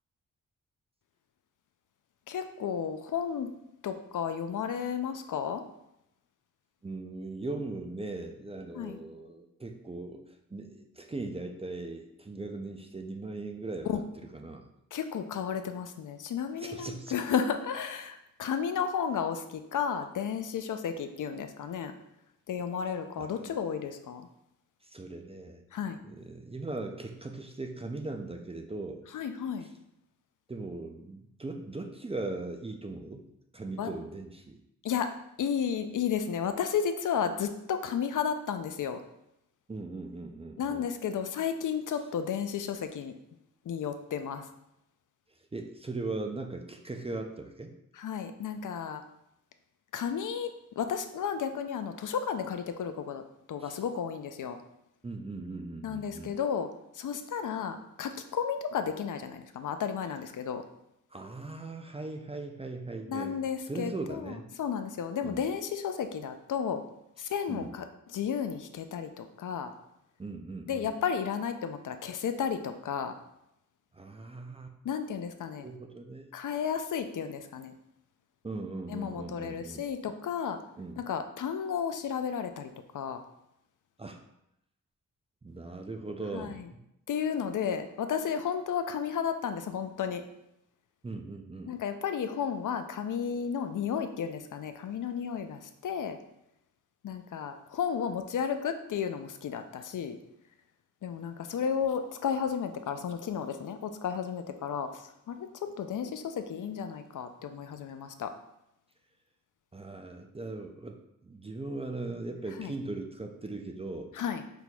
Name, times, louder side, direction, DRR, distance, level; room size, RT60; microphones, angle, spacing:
voice 1, 2.3-3.5 3.8-5.6 8.7-9.0 13.9-14.0 14.9-21.9 22.5-24.3 25.7-26.0 29.1-29.7 33.8-33.9 34.8-35.1 35.4-39.0 40.6-43.1 43.7-44.4 48.0-49.0 49.9-50.5 50.8-53.2 53.5-54.6 55.8-56.7 57.0-60.6 63.1-66.8 67.2-69.7 70.7-73.1 74.8-75.7 76.3-77.7 78.9-80.6 81.0-83.2 86.3-86.5 87.1-90.2 91.7-96.2 97.0-100.2 101.0-105.0 105.3-108.3 112.6-112.7 114.1-114.4, left 7 dB, 65° left, 8 dB, 0.5 m, -33 dB
voice 2, 6.8-10.2 10.5-14.6 16.6-17.2 23.2-23.6 24.8-25.6 26.0-29.0 29.6-29.7 30.5-33.3 33.5-34.6 39.7-40.9 45.5-47.7 53.6-53.8 55.0-56.4 61.1-64.5 65.2-65.5 67.2-67.7 70.2-70.9 73.9-74.7 75.6-76.3 78.4-79.8 80.8-81.0 84.0-84.2 85.4-86.8 91.0-91.7 109.7-114.1, right 2 dB, 20° right, 4 dB, 0.4 m, -39 dB
4.6 x 4.1 x 2.3 m, 0.82 s
cardioid pair, 65°, 34 cm